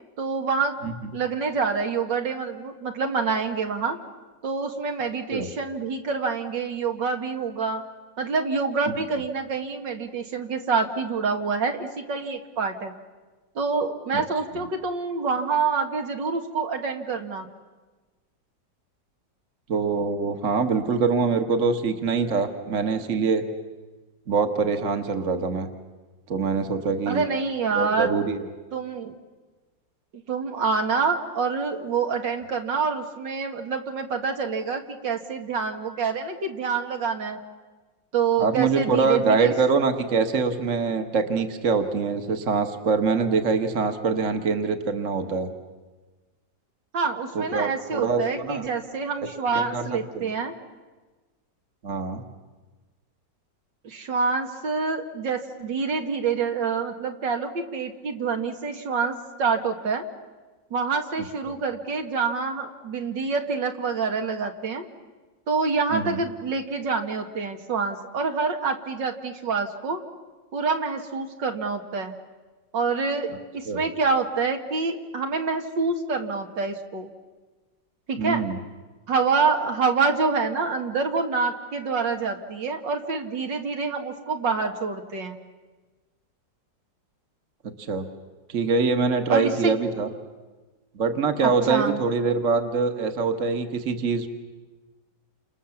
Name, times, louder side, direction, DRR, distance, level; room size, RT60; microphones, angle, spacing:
voice 1, 0.2-0.8 1.1-4.0 4.4-7.8 8.2-12.9 13.6-17.5 27.1-28.1 28.7-29.1 30.3-37.4 38.1-39.5 46.9-50.5 53.8-60.1 60.7-64.9 65.5-70.0 70.5-72.1 72.7-77.1 78.1-78.5 79.1-85.4 89.3-89.7 91.4-92.0, right 5 dB, 75° right, 4 dB, 2.5 m, -26 dB
voice 2, 19.7-23.4 24.3-25.7 26.3-27.2 27.7-28.4 38.4-45.5 47.4-48.6 49.5-49.9 50.1-50.3 51.8-52.2 65.9-66.2 73.7-73.9 78.2-78.6 87.9-88.1 88.5-90.1 91.0-94.3, right 4 dB, 45° right, 6 dB, 1.9 m, -24 dB
29.5 x 28.0 x 7.2 m, 1.3 s
omnidirectional pair, 2.0 m